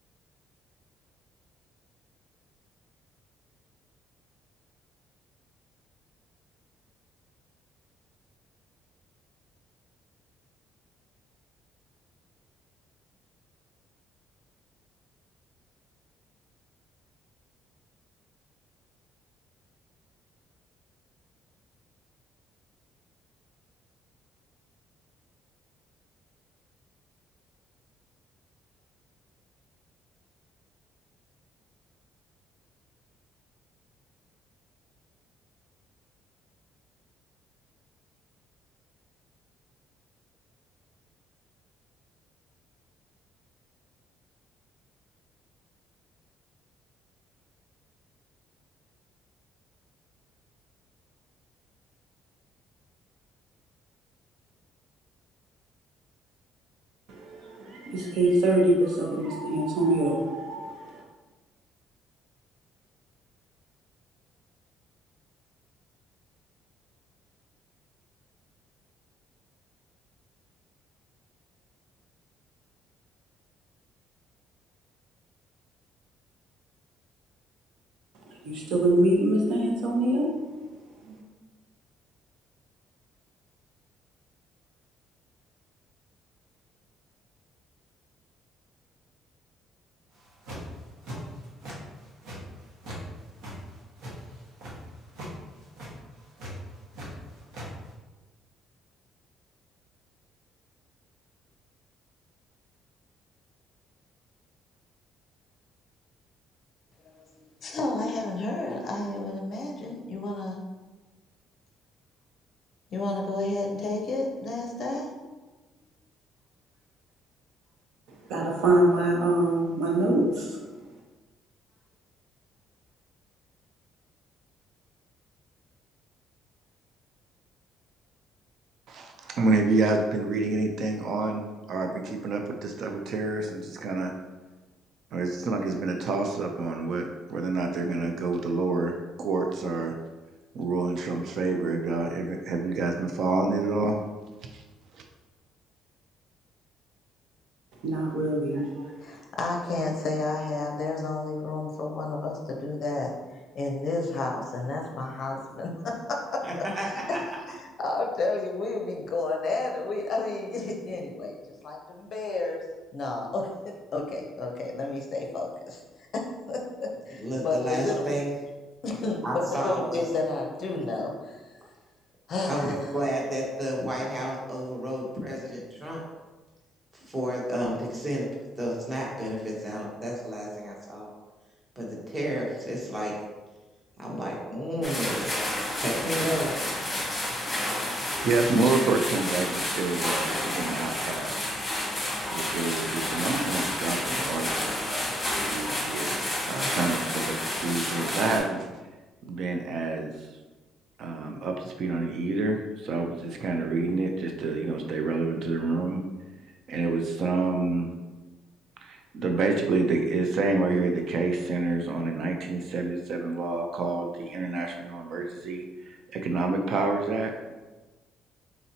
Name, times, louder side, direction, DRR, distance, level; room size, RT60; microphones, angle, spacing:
voice 1, 57.2-60.7 78.4-80.3 81.1-81.2 118.3-120.5 147.8-148.8, right 1 dB, 70° right, -1 dB, 1.0 m, -24 dB
sound 1, 90.2-90.7 91.0-91.8 92.0-93.0 93.3-94.7 95.1-95.3 95.6-95.9 96.4-97.1 97.3-97.7, equal, 85° right, 1.3 m, -39 dB
voice 2, 107.1-110.6 112.9-115.1 149.0-153.2 153.5-156.5 157.1-161.4 161.6-162.7 162.9-165.8 166.1-168.0 168.8-171.4 172.3-172.8, left 2 dB, 40° left, 1 dB, 0.5 m, -31 dB
voice 3, 128.9-134.1 135.1-140.0 140.5-144.0 144.5-144.6 144.9-145.0 187.7-191.6 192.3-198.7 199.2-200.3 201.0-206.0 206.7-207.9 208.8-217.5, right 3 dB, 50° right, 4 dB, 0.4 m, -28 dB
voice 4, 156.4-157.2 167.2-168.3 169.2-170.1 172.5-176.0 176.9-178.3 178.6-181.1 181.8-183.2 184.0-186.5, equal, 15° right, -3 dB, 0.8 m, -31 dB
sound 2, 184.8-198.4, left 1 dB, 10° left, 1.0 m, -30 dB
4.2 x 3.9 x 2.8 m, 1.2 s
cardioid pair, 180°, 0 cm